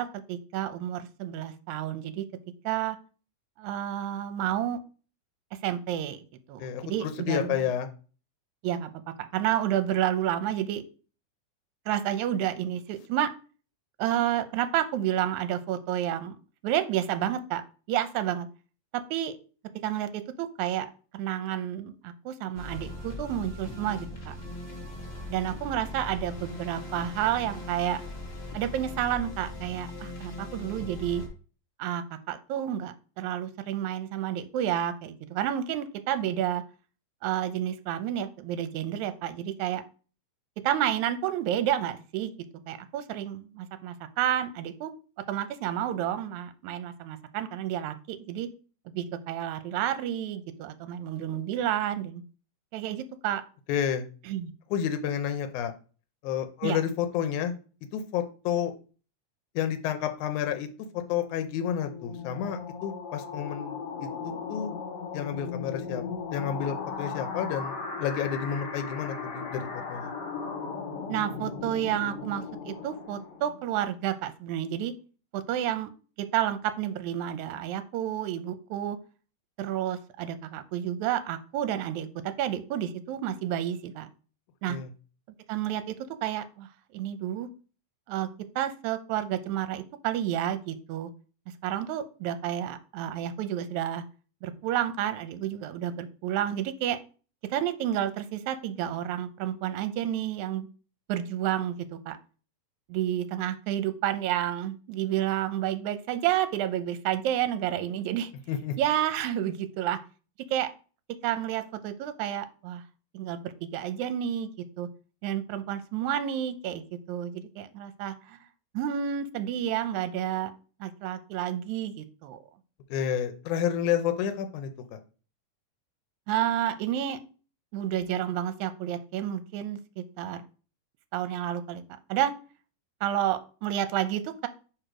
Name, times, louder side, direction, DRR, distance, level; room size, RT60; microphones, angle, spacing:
voice 1, 0.0-2.3 2.6-3.0 3.6-4.8 5.6-7.7 8.6-8.9 9.2-10.8 11.9-13.3 14.0-16.4 16.6-17.6 17.9-18.5 18.9-19.3 19.8-20.9 21.1-24.4 25.3-28.0 28.5-31.2 31.8-36.6 37.2-39.8 40.6-42.3 42.7-44.9 45.3-48.5 48.9-52.2 52.7-53.4 54.3-54.5 56.6-56.8 71.1-74.9 75.3-75.9 76.2-79.0 79.6-84.1 84.6-84.8 85.5-86.0 86.2-86.7 86.9-87.5 88.1-88.3 88.6-91.1 91.6-94.0 94.4-97.0 97.5-100.7 101.1-102.2 102.9-108.3 108.8-110.0 110.5-110.7 111.2-112.8 113.1-114.5 114.8-114.9 115.2-118.4 118.7-120.5 120.8-122.4 126.3-127.2 127.7-130.4 131.1-131.8 132.1-132.3 133.0-134.5, right 11 dB, 80° right, 10 dB, 2.0 m, -30 dB
voice 2, 6.6-7.9 53.7-54.1 54.7-55.7 56.2-57.5 57.9-58.7 59.6-60.7 61.1-64.7 65.1-66.0 66.3-70.1 84.7-84.9 108.5-108.8 122.9-125.0, left 9 dB, 90° left, 7 dB, 2.1 m, -30 dB
sound 1, 22.5-31.3, left 1 dB, 35° left, 1.0 m, -40 dB
sound 2, 61.1-73.7, left 5 dB, 65° left, 2.4 m, -37 dB
5.0 x 4.7 x 4.6 m, 0.37 s
omnidirectional pair, 3.4 m